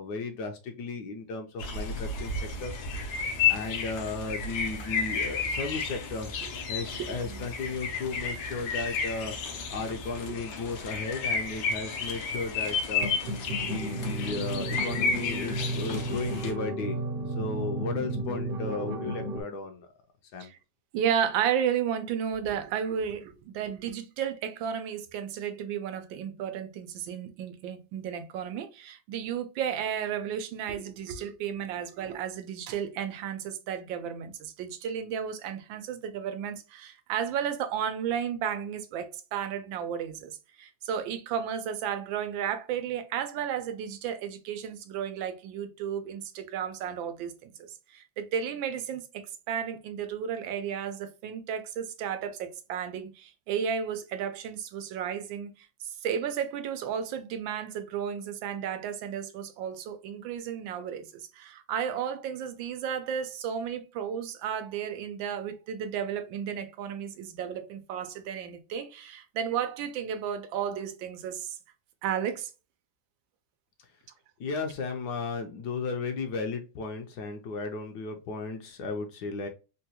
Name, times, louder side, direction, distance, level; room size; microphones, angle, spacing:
voice 1, 0.0-2.7 3.5-6.3 6.7-9.4 9.7-17.0 17.4-19.9 20.3-20.5 74.4-79.5, left 3 dB, 70° left, 1.0 m, -35 dB
sound 1, 1.6-16.5, left 5 dB, 90° left, 1.5 m, -32 dB
voice 2, 6.9-7.4 10.3-10.4 20.4-20.6 20.9-71.6 72.0-72.5, right 8 dB, 90° right, 1.4 m, -33 dB
sound 2, 12.9-19.4, right 1 dB, 55° right, 0.9 m, -33 dB
3.9 x 2.2 x 2.8 m
omnidirectional pair, 2.0 m